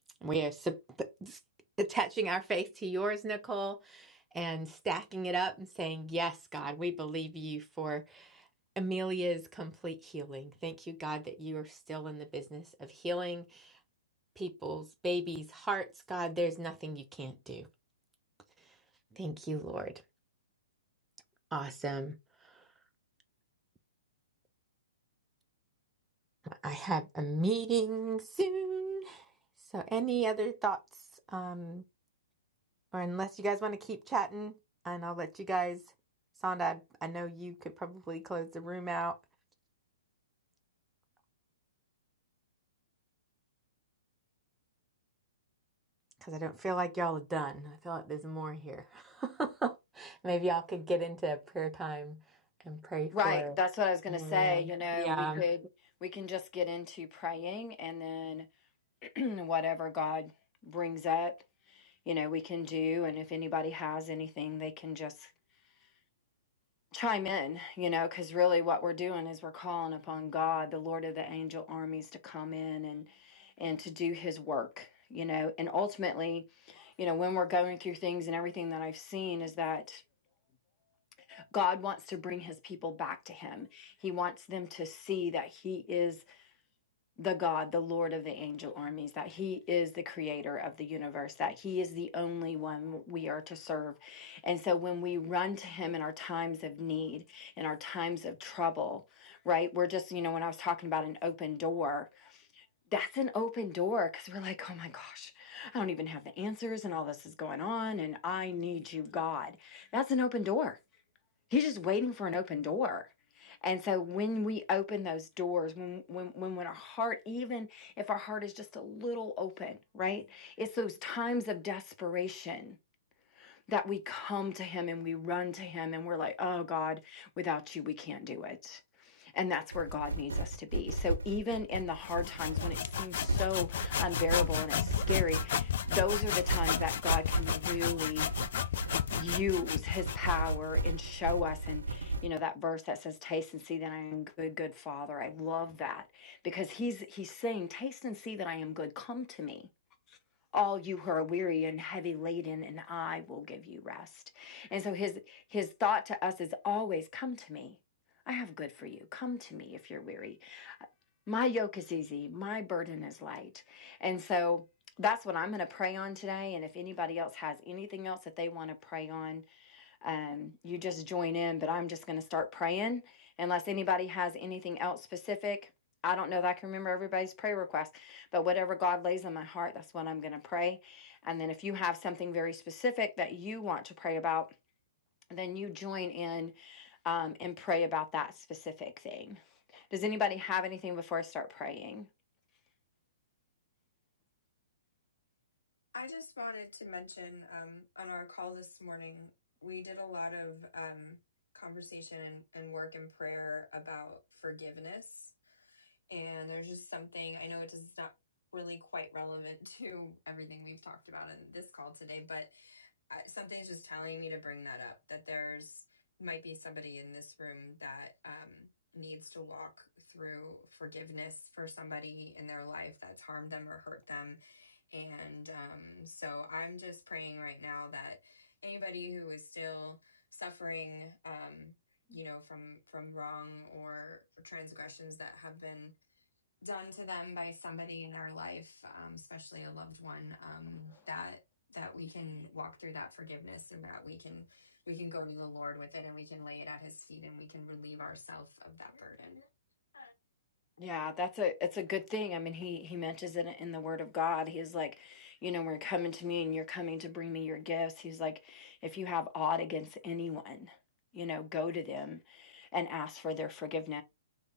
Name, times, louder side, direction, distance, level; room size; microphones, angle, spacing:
voice 1, 0.2-1.4 1.8-8.4 8.8-13.8 14.4-17.7 19.1-20.0 21.5-22.2 22.5-22.6 26.4-29.2 29.7-30.8 31.3-31.8 32.9-34.6 34.8-35.8 36.4-39.2 46.2-52.2 52.6-53.6 54.1-54.7 55.0-55.4, right 2 dB, 10° right, 0.4 m, -35 dB
voice 2, 53.1-55.6 56.0-58.5 59.0-60.3 60.6-61.3 61.7-65.3 66.9-80.0 81.3-86.4 87.2-102.6 102.9-110.8 111.5-113.1 113.4-122.8 123.4-138.3 139.1-149.6 150.5-157.8 158.3-160.8 161.3-164.6 165.0-175.7 176.0-184.5 185.3-189.4 189.7-192.1 250.8-260.8 261.1-264.0, left 6 dB, 25° left, 0.8 m, -35 dB
sound 1, 129.7-142.3, right 2 dB, 90° right, 0.6 m, -34 dB
sound 2, 132.0-140.6, left 9 dB, 60° left, 0.3 m, -33 dB
voice 3, 195.9-199.3 199.6-201.2 201.5-208.1 208.5-231.7 232.1-235.9 236.6-241.4 241.7-249.5 249.9-250.1, left 4 dB, 85° left, 0.7 m, -43 dB
3.3 x 2.1 x 4.0 m
hypercardioid pair, 130°, 0 cm